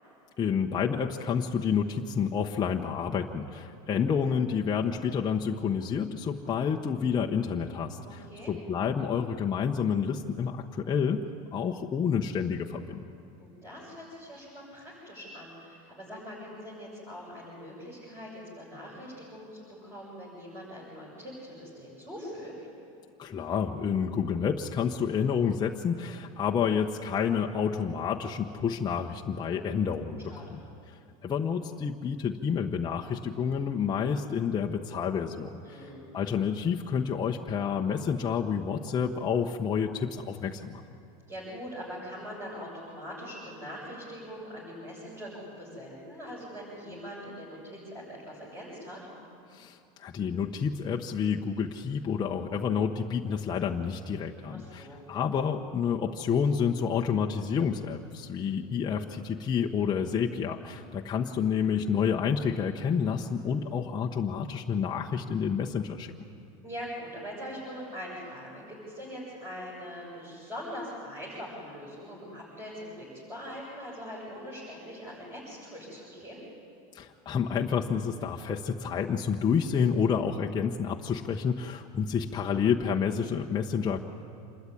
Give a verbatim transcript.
In beiden Apps kannst du die Notizen offline bearbeiten. Änderungen, die werden später dann synchronisiert, sobald du wieder Internet hast. So bleiben eure gemeinsamen Listen immer aktuell, auch ohne ständige Verbindung. Das hört sich ja schon mal praktisch an. Aber sag mal, gibt es denn jetzt auch eine Möglichkeit, jetzt Benachrichtigungen zu bekommen, wenn jemand einen neuen Tipp zum System zufügt? Klar, in Google Maps kannst du Erinnerungen setzen, aber jetzt keine automatischen Push-Nachrichten bei Änderungen Schade. bekommen. Evernote, die bietet E-Mail-Benachrichtigungen meist in der Bezahlversion. Alternativ könnt ihr euch per Messenger wie WhatsApp auf neue Tipps aufmerksam machen. Ja gut, aber kann man dann automatische Benachrichtigungen an die Messenger-Gruppe senden? Also wenn jemand in der Notiz-App etwas ergänzt hat? Die Notiz-Apps wie Google Keep oder auch Evernote, die bieten das leider nicht direkt Ach an. so. Aber eine Option sind so Automatisierungs-Apps wie I F T T T oder Zapier. Da kannst du nämlich neue Einträge erkennen lassen und auch automatisch eine Nachricht in den Messenger schicken. Ja gut, aber jetzt habe ich nur noch eine Frage. Gibt es denn jetzt eine besonders einfache Lösung, um Updates im Blick zu behalten, also halt ohne ständig alle Apps durchzugehen? Am einfachsten ist es da, feste Zeiten zum Durchsehen oder auch Ergänzen abzusprechen und sich parallel per Message- Messenger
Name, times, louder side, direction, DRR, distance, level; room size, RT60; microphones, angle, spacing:
voice 1, 0.4-11.2 11.5-13.0 23.2-30.6 30.9-35.8 36.1-40.8 49.5-66.1 76.9-84.0, left 7 dB, 25° left, 1 dB, 1.0 m, -29 dB
voice 2, 8.0-8.5 13.4-22.5 30.3-30.6 35.6-36.0 41.3-49.0 54.5-55.0 66.6-76.4, equal, 15° right, -8 dB, 7.5 m, -42 dB
27.0 x 13.0 x 9.9 m, 2.7 s
supercardioid pair, 130°, 18 cm